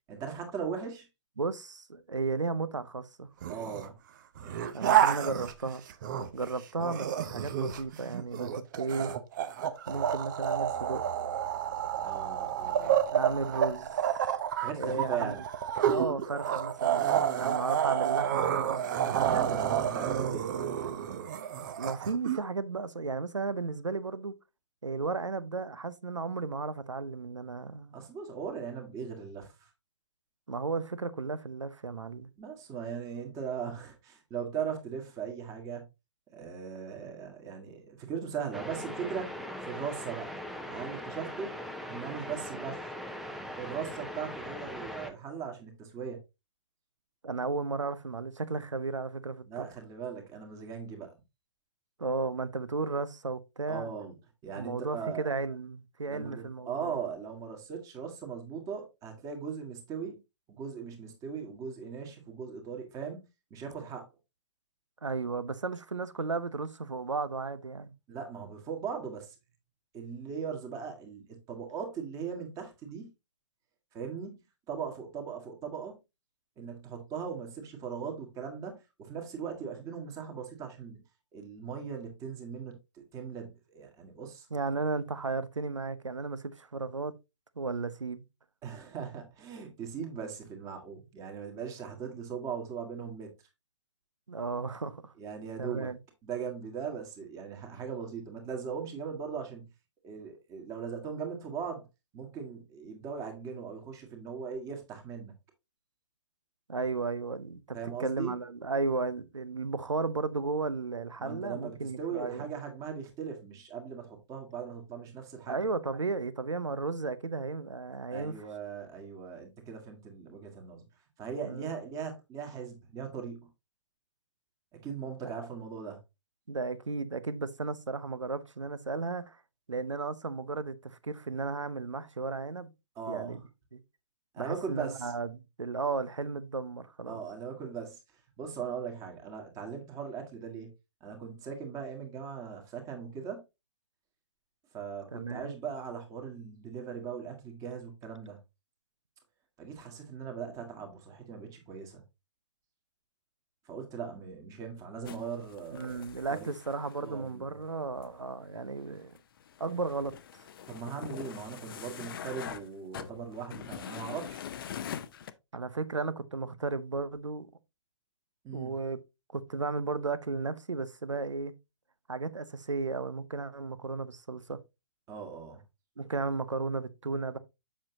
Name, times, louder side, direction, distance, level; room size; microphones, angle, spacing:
voice 1, 0.1-1.1 3.5-3.9 4.4-4.8 12.0-13.1 14.6-15.4 19.1-20.5 27.9-29.7 32.4-35.9 36.3-39.4 39.6-40.4 40.6-41.6 41.9-42.9 43.6-46.2 49.5-51.1 53.7-54.1 54.4-55.3 56.1-60.2 60.5-64.1 68.1-69.3 69.9-73.1 73.9-74.4 74.7-76.0 76.6-81.0 81.3-82.8 83.1-84.5 88.6-93.3 95.2-95.9 96.2-99.7 100.0-101.8 102.1-105.3 107.7-108.3 111.2-115.6 118.1-120.8 121.2-123.5 124.8-126.0 133.0-133.4 134.3-135.1 137.1-138.0 138.4-140.7 141.0-143.4 144.7-148.4 149.6-152.0 153.7-156.6 157.0-157.5 160.7-164.4 168.4-168.7 175.1-175.6, right 7 dB, 20° right, 1.9 m, -39 dB
voice 2, 1.4-3.3 4.7-5.8 6.3-9.1 9.9-11.0 12.9-13.9 14.8-15.3 15.9-18.8 21.8-24.3 24.8-28.0 30.5-32.3 47.2-49.7 52.0-53.9 54.5-57.0 65.0-67.9 84.5-87.1 87.6-88.2 94.3-95.1 95.6-96.0 106.7-112.5 115.5-118.4 121.4-121.7 125.2-125.4 126.5-129.4 129.7-132.7 133.1-133.4 133.7-133.8 134.4-137.2 145.1-145.5 155.7-159.2 159.6-160.4 165.5-167.5 168.5-169.0 169.3-171.5 172.1-174.6 176.0-177.4, right 4 dB, 80° right, 0.8 m, -34 dB
sound 1, 3.4-3.9 4.4-6.4 6.8-22.4, right 10 dB, 40° right, 0.8 m, -29 dB
sound 2, 38.5-45.1, equal, ahead, 0.6 m, -40 dB
sound 3, 155.0-157.1 158.0-158.1 158.6-158.7 158.9-162.7 162.9-165.3, left 9 dB, 50° left, 0.6 m, -43 dB
7.4 x 6.6 x 2.8 m
figure-of-eight pair, 125°, 15 cm